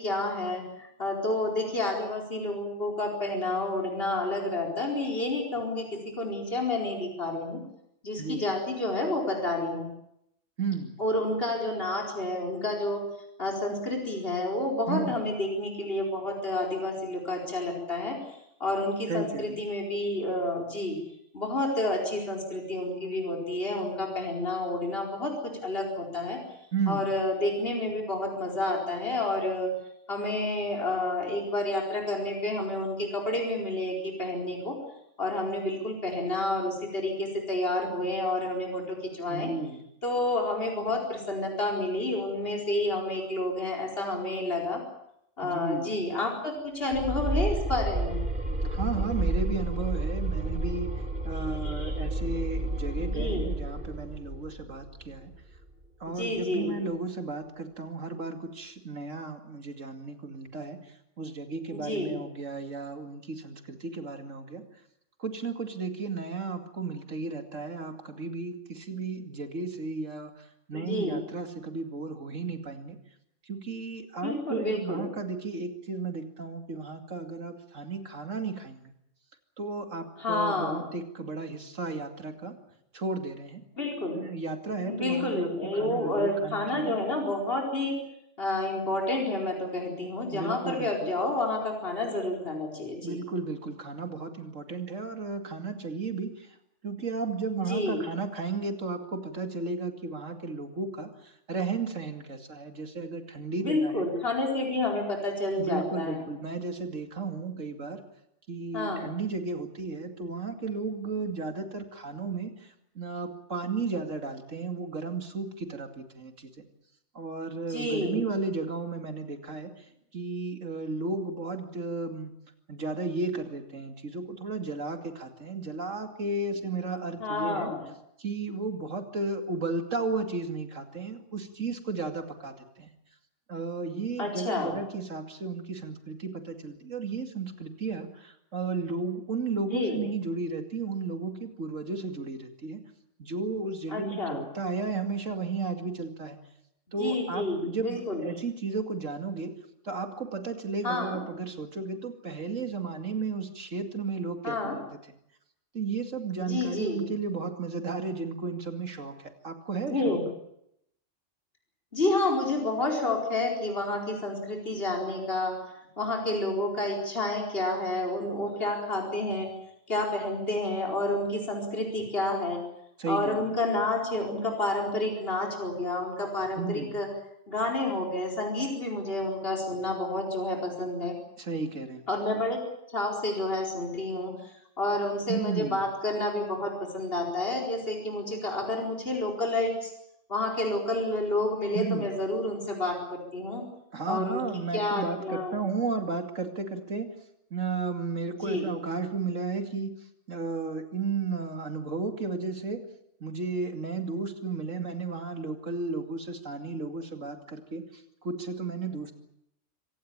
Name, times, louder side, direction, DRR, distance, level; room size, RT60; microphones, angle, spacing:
voice 1, 0.0-7.6 8.0-9.9 11.0-13.1 13.4-21.0 21.3-26.4 26.9-29.7 30.1-34.8 35.2-39.5 40.0-44.8 45.4-48.2 51.6-51.9 53.0-53.5 56.2-56.7 61.7-62.1 70.7-71.2 74.2-75.0 80.2-80.8 83.8-84.2 84.8-88.0 88.4-93.2 97.7-98.0 103.5-106.2 108.7-109.1 117.7-118.2 127.2-127.8 134.2-134.7 139.6-140.0 143.9-144.4 147.0-148.2 150.8-151.2 154.4-154.8 156.4-157.0 159.9-160.2 161.9-165.6 166.0-169.5 169.9-172.6 173.1-177.1 177.5-181.1 182.1-182.6 182.9-189.9 190.3-193.6 194.1-194.4 194.7-195.6 198.4-198.7, left 2 dB, 50° left, 0 dB, 4.9 m, -30 dB
voice 2, 10.6-11.0 14.9-15.2 19.1-19.6 26.7-27.1 39.3-39.8 45.4-45.9 48.6-50.9 51.2-55.3 56.0-64.6 65.2-73.0 73.5-78.9 79.6-82.6 82.9-83.6 84.1-87.0 90.3-90.9 93.0-96.5 96.8-104.1 105.6-108.0 108.5-116.5 117.1-119.9 120.1-122.3 122.7-127.7 128.2-132.9 133.5-142.8 143.2-146.4 146.9-149.5 149.8-154.8 155.7-160.2 173.0-173.5 176.6-177.0 181.4-182.1 185.3-185.8 191.7-192.1 193.9-197.1 197.5-200.0 200.3-202.8 203.2-209.1, right 4 dB, 85° right, 6 dB, 2.8 m, -34 dB
sound 1, 46.9-55.8, right 2 dB, 45° right, 3.2 m, -31 dB
25.5 x 18.0 x 8.8 m, 0.77 s
omnidirectional pair, 1.3 m